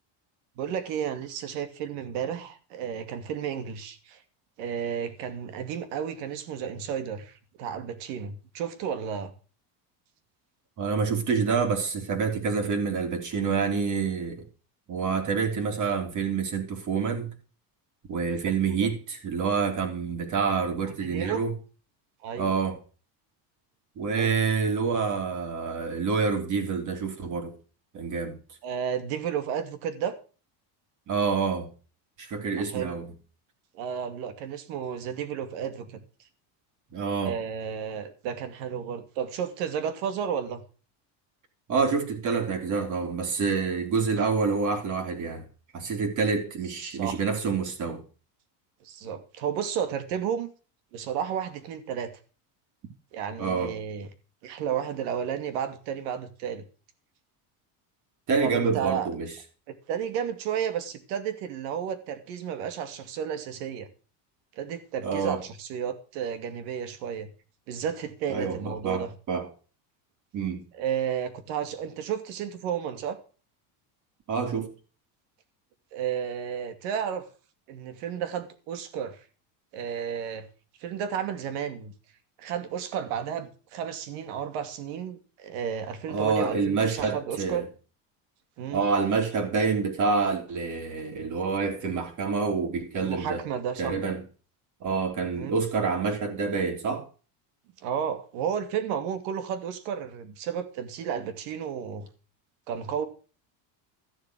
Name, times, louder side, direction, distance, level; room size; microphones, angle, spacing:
voice 1, 0.6-4.2 4.6-9.3 18.4-18.5 18.8-18.9 21.0-21.4 22.2-22.5 24.2-24.3 28.6-30.2 32.7-33.0 33.7-36.0 37.2-40.6 46.7-47.2 48.8-50.5 50.9-52.1 53.1-54.1 54.4-56.6 58.4-59.1 59.9-63.9 64.6-67.3 67.7-69.1 70.7-73.2 75.9-77.3 77.7-79.2 79.7-80.5 80.8-81.9 82.4-87.7 88.6-88.8 93.0-94.0 95.3-95.5 97.8-102.1 102.7-103.0, right 8 dB, 80° right, 2.6 m, -32 dB
voice 2, 10.8-14.5 14.9-17.3 18.1-21.5 22.4-22.8 24.0-27.5 27.9-28.4 31.1-31.7 32.2-33.1 36.9-37.4 41.7-45.4 45.7-48.0 53.4-53.7 58.3-59.3 65.0-65.4 68.3-69.5 70.3-70.6 74.3-74.7 86.1-87.6 88.7-93.4 93.8-94.2 94.8-97.1, right 5 dB, 40° right, 3.5 m, -27 dB
14.0 x 7.3 x 6.2 m
cardioid pair, 150°, 48 cm